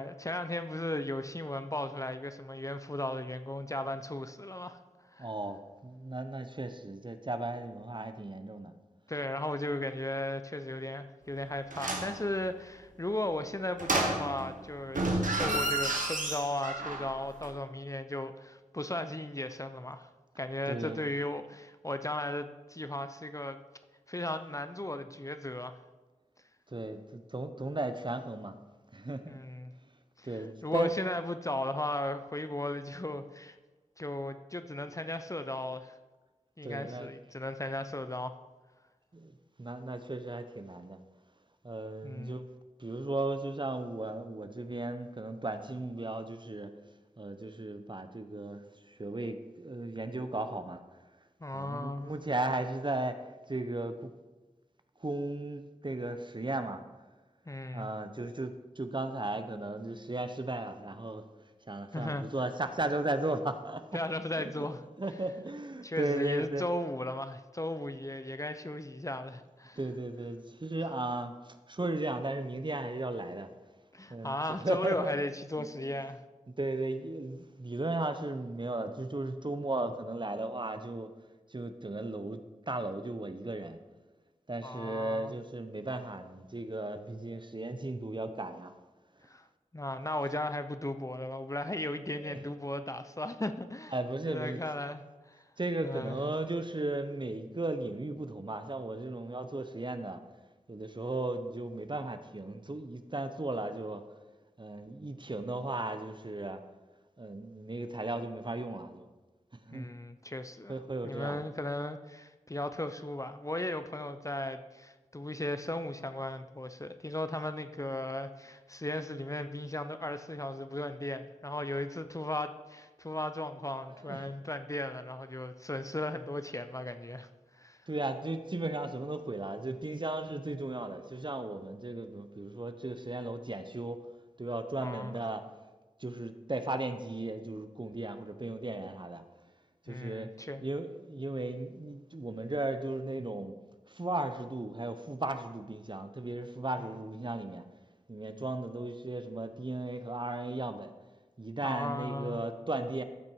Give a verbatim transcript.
前两天不是有新闻爆出来一个什么猿辅导的员工加班猝死了吗？哦，那那确实这加班文化还挺严重的。对，然后我就感觉确实有点有点害怕，但是如果我现在不讲的话，就是透过这个春招啊秋招，到时候明年就不算是应届生了嘛，感觉这对于我我将来的计划是一个非常难做的抉择。对，总总得权衡嘛。嗯，对。如果现在不找的话，回国就就就只能参加社招，应该是只能参加社招。那那确实还挺难的，呃，嗯、就比如说，就像我我这边可能短期目标就是，呃，就是把这个学位呃研究搞好嘛。啊、嗯。目前还是在这个攻这个实验嘛。嗯。啊、呃，就就就刚才可能就实验失败了，然后想想不做，下下周再做吧。下周再做。确实也是周五了嘛，周五也也该休息一下了。对对对，其实啊、呃、说是这样，但是明天还是要来的。嗯、啊，周六还得去做实验。对对，理论上是没有的，就就是周末可能来的话，就就整个楼大楼就我一个人，但是就是没办法，这个毕竟实验进度要赶呀。那那我将来还不读博了吧？我本来还有一点点读博的打算。哎，不是，现在看来。这个可能就是每个领域不同吧，像我这种要做实验的，有的时候你就没办法停，做一旦做了就，嗯，一停的话就是，嗯，你那个材料就没法用了就。嗯，确实。会会有这样。你们可能比较特殊吧，我也有朋友在读一些生物相关的博士，听说他们那个实验室里面的冰箱都二十四小时不断电，然后有一次突发。突发状况突然断电了，然后就损失了很多钱吧，感觉。对呀、啊，就基本上什么都毁了，就冰箱是最重要的。就像我们这个，比如说这个实验楼检修都要专门的，就是带发电机，就是供电或者备用电源啥的。就是因为、嗯、因为我们这儿就是那种负二十度还有负八十度冰箱，特别是负八十度冰箱里面，里面装的都是些什么 D N A 和 R N A 样本。一旦那个断电，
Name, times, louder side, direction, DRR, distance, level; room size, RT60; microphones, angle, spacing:
voice 1, 0.0-4.8 5.1-5.3 9.1-15.0 15.3-20.1 20.4-23.6 24.1-25.8 29.2-29.7 30.2-30.3 30.6-33.6 34.0-36.0 36.6-38.3 42.0-42.5 51.4-52.1 57.5-57.9 61.9-62.2 63.9-64.8 65.8-69.8 73.9-76.2 84.6-85.3 89.3-89.4 89.7-93.9 94.3-95.0 95.3-95.4 95.8-96.3 109.7-110.7 111.0-127.3 127.6-127.8 134.8-135.1 139.9-140.6 151.6-152.4, left 1 dB, 25° left, 10 dB, 0.6 m, -36 dB
voice 2, 5.2-8.7 20.7-21.1 26.7-28.5 28.9-29.4 30.2-30.9 36.6-37.1 39.1-39.3 39.6-41.0 41.6-42.4 42.8-46.7 47.2-50.8 51.5-54.1 55.0-56.8 57.7-61.2 61.7-63.8 64.4-64.7 65.0-66.6 69.8-73.5 74.1-74.3 74.6-75.1 75.6-76.0 76.6-81.1 81.5-83.8 84.5-88.7 92.2-92.4 93.9-94.6 95.6-100.2 100.7-104.0 104.6-106.6 107.2-109.1 109.6-109.9 110.7-111.4 123.9-124.4 127.9-134.0 134.4-135.5 136.0-139.2 139.9-140.3 140.6-143.6 143.9-147.6 148.1-150.9 151.4-153.0, right 2 dB, 40° right, 9 dB, 0.7 m, -36 dB
sound 1, 11.7-12.2 13.8-14.6 14.9-17.2 17.4-17.5, right 2 dB, 90° right, 1.3 m, -31 dB
13.5 x 6.0 x 4.6 m, 1.2 s
wide cardioid pair, 45°, 13 cm